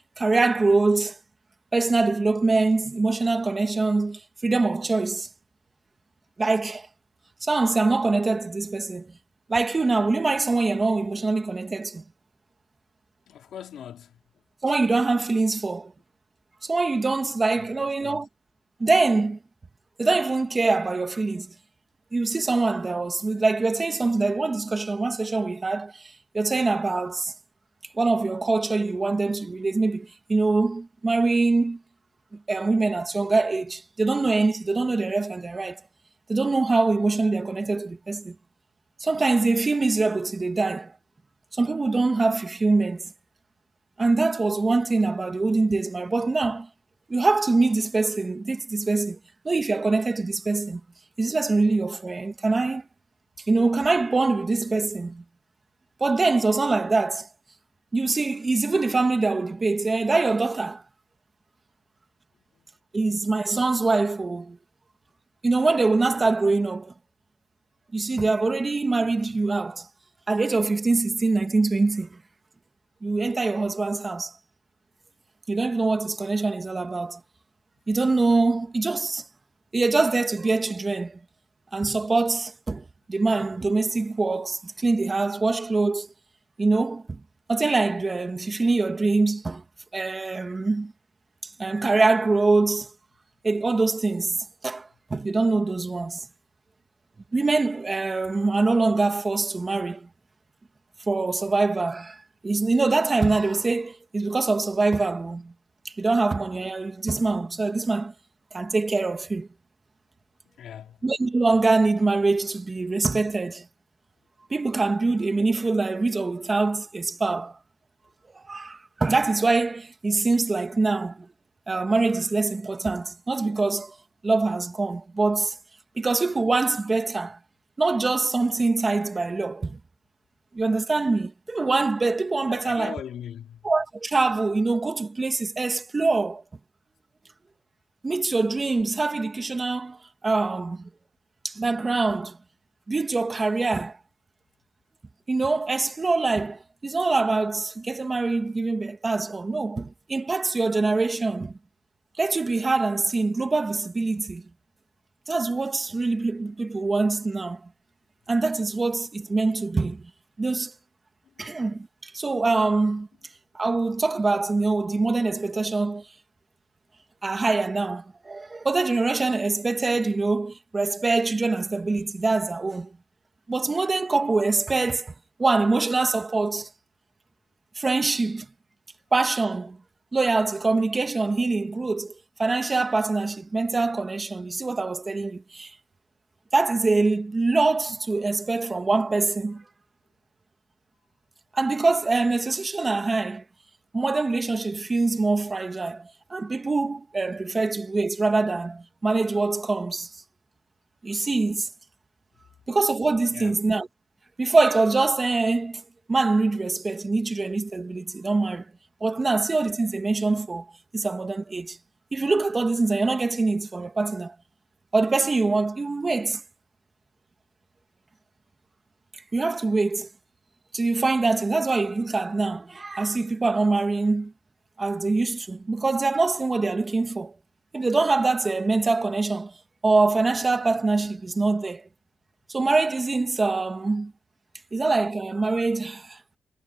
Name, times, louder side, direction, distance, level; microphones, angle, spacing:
voice 1, 0.2-1.2 1.7-5.3 6.4-6.9 7.4-9.1 9.5-12.0 14.6-15.9 16.6-18.3 18.8-19.4 20.0-21.5 22.1-27.3 27.9-31.8 32.5-35.8 36.3-38.4 39.0-41.0 41.5-43.1 44.0-46.7 47.1-49.2 49.4-50.8 51.2-52.8 53.5-55.2 56.0-57.3 57.9-60.8 62.9-64.6 65.4-66.9 67.9-69.9 70.3-72.2 73.0-74.3 75.5-77.2 77.9-79.2 79.7-81.2 81.7-86.1 86.6-87.2 87.5-89.6 89.9-90.9 91.4-92.9 93.4-96.3 97.3-100.1 101.1-105.5 105.9-108.1 108.5-109.5 111.0-113.7 114.5-117.6 118.3-121.3 121.7-124.0 124.2-125.6 126.0-127.4 127.8-129.8 130.5-133.0 133.6-136.4 138.0-140.9 141.4-142.4 142.9-144.0 145.3-151.6 152.2-154.4 155.3-157.7 158.3-160.1 160.4-160.7 161.4-163.1 163.5-166.1 167.2-172.9 173.5-175.1 175.4-176.7 177.8-178.5 179.1-179.8 180.1-185.7 186.5-189.6 191.5-193.4 193.9-200.1 201.0-201.7 202.7-203.9 204.4-205.8 206.1-208.7 209.0-210.7 210.9-211.8 212.1-214.4 214.9-216.4 219.3-220.1 220.7-224.3 224.8-227.4 227.7-229.5 229.8-231.9 232.5-234.1 234.7-236.2, right 3 dB, 30° right, 1.9 m, -24 dB
voice 2, 13.3-14.2 17.6-18.3 62.3-62.7 110.4-111.1 132.5-133.7 161.2-161.4 203.3-203.5, left 9 dB, 85° left, 3.0 m, -41 dB
cardioid pair, 100°, 0 cm